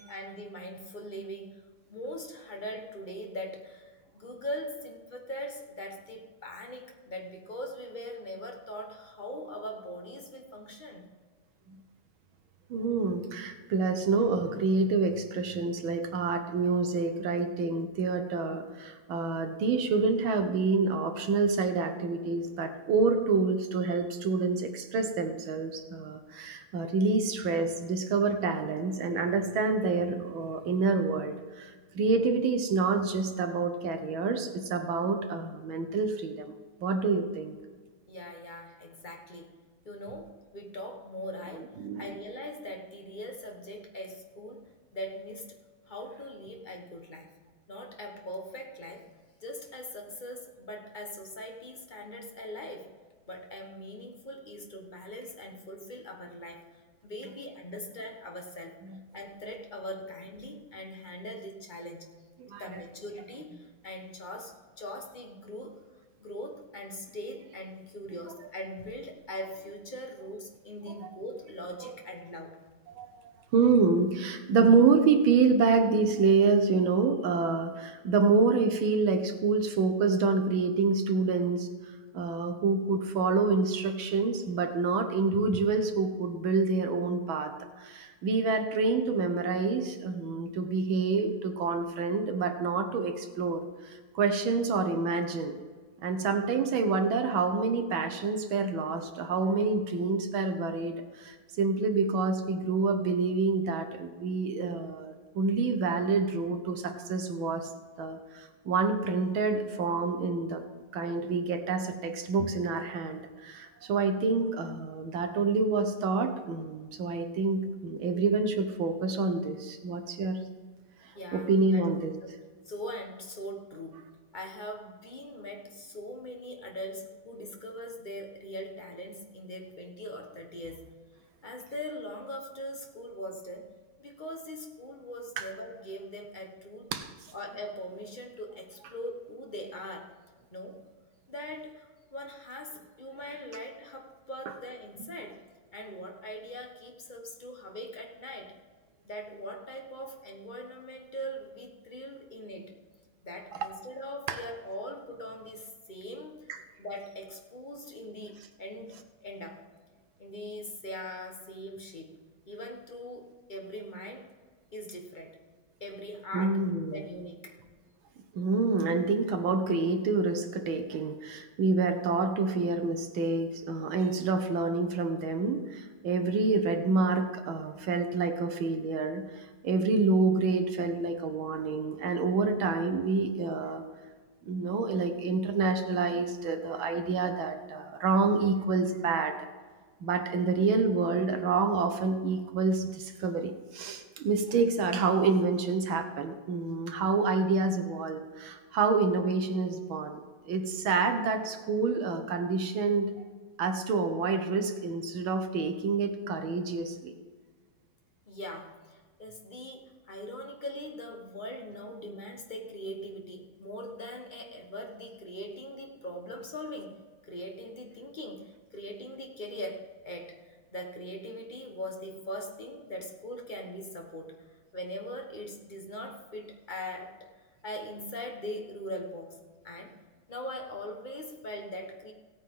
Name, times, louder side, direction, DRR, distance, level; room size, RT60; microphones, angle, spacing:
voice 1, 0.0-11.1 38.1-39.5 39.8-44.6 44.9-45.6 45.9-47.3 47.7-49.1 49.4-52.9 53.3-56.7 57.0-58.8 59.1-62.1 62.6-65.8 66.2-72.6 121.1-121.8 122.2-122.3 122.7-124.1 124.3-130.9 131.4-133.7 134.0-136.9 137.3-140.1 140.5-140.8 141.3-145.4 145.7-148.6 149.0-152.7 153.2-156.5 156.8-159.7 160.2-162.2 162.5-164.3 164.7-165.4 165.8-166.6 166.9-167.7 208.3-216.9 217.2-227.3 227.6-229.4 229.6-230.0 230.3-232.1, equal, 25° left, 2 dB, 1.2 m, -41 dB
voice 2, 12.7-36.5 36.8-37.6 41.8-42.1 58.8-59.0 62.4-62.8 71.8-71.9 73.0-73.1 73.5-81.7 82.1-95.6 96.0-107.7 108.0-110.7 110.9-120.4 121.3-122.1 135.4-135.5 136.9-137.1 154.3-154.4 156.5-156.6 166.3-167.0 168.3-183.8 184.5-189.4 190.0-200.2 200.4-203.1 203.6-207.1, right 4 dB, 70° right, 7 dB, 1.7 m, -27 dB
16.5 x 8.9 x 3.7 m, 1.5 s
omnidirectional pair, 2.3 m